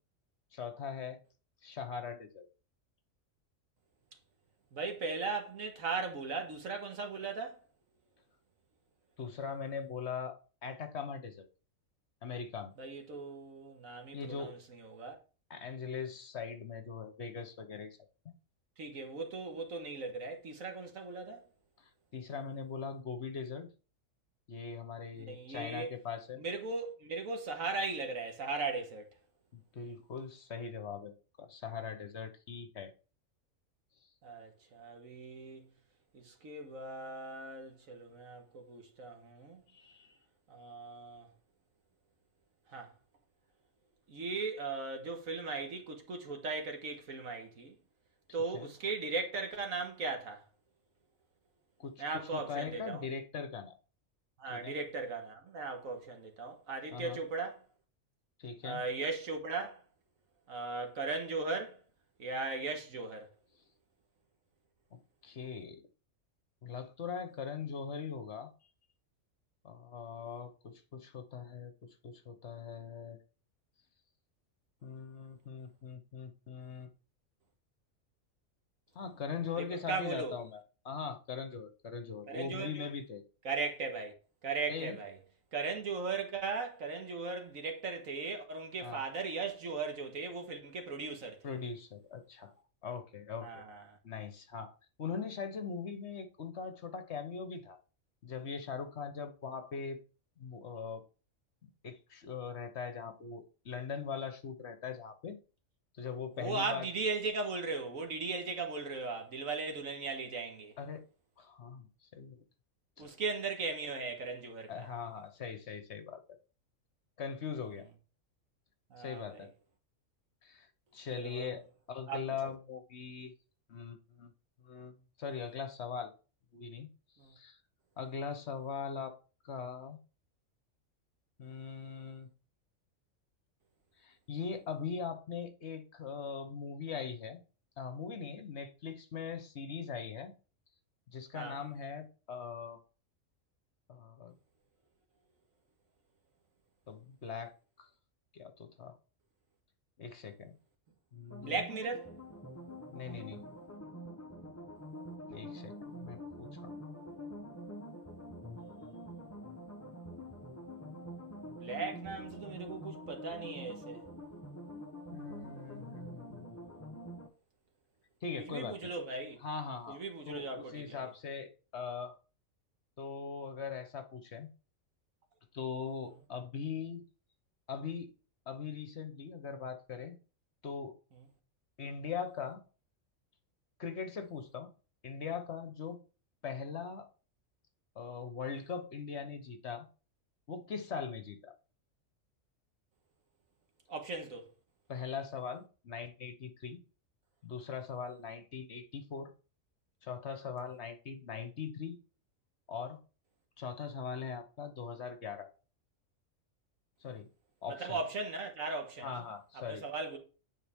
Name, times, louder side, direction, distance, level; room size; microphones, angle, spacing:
voice 1, 0.5-1.2 1.6-2.5 9.2-11.5 12.2-12.7 14.1-14.6 15.5-18.0 18.2-18.3 22.1-23.7 24.5-26.4 29.5-32.9 39.7-40.1 48.5-48.7 51.8-52.0 52.3-53.8 54.5-54.8 56.9-57.2 58.4-58.8 64.9-65.8 66.6-68.5 69.6-73.2 74.8-76.9 78.9-83.2 84.7-85.0 88.8-89.0 91.4-92.5 92.8-93.6 94.0-94.7 95.0-97.8 98.2-100.0 100.4-101.0 101.8-105.4 106.0-106.8 110.8-111.1 111.4-112.4 113.0-113.1 114.7-116.2 117.2-117.9 119.0-119.5 120.4-120.7 120.9-121.6 121.9-123.3 123.7-124.3 124.6-126.1 126.5-126.9 127.3-127.6 128.0-129.1 129.4-130.0 131.4-132.3 134.0-137.4 137.8-140.3 141.1-142.8 143.9-144.3 146.9-147.9 148.3-149.0 150.0-150.6 151.1-151.6 152.9-153.4 155.2-156.7 165.1-166.5 168.2-168.9 169.4-170.0 170.3-172.2 173.0-174.5 175.5-177.0 177.7-178.1 178.5-180.2 180.6-180.9 181.8-182.6 183.8-184.7 185.0-186.0 186.4-187.1 188.0-189.9 190.5-191.5 194.9-196.8 197.4-199.3 200.0-202.0 202.7-203.0 203.6-205.5 207.0-207.3 207.6-208.0 209.0-209.8, left 6 dB, 60° left, 1.2 m, -41 dB
voice 2, 4.7-7.6 12.8-15.1 18.8-21.4 25.2-25.9 26.4-29.1 34.2-35.6 36.1-39.6 40.5-41.3 42.7-42.9 44.1-47.7 48.3-50.4 52.0-53.0 54.4-57.6 58.6-59.8 60.5-61.8 62.2-63.3 79.5-80.4 82.3-82.7 83.4-84.1 84.4-85.2 85.5-91.4 93.4-94.0 106.3-110.7 113.0-114.9 118.9-119.5 121.2-121.6 122.1-122.2 127.2-127.4 141.3-141.6 151.4-152.1 161.5-164.0 168.4-169.4 169.9-171.0 193.9-194.5 207.7-209.2 209.7-210.2, right 4 dB, 80° right, 1.7 m, -38 dB
sound 1, 151.3-167.3, equal, 15° left, 0.7 m, -46 dB
9.0 x 4.4 x 3.5 m
omnidirectional pair, 1.4 m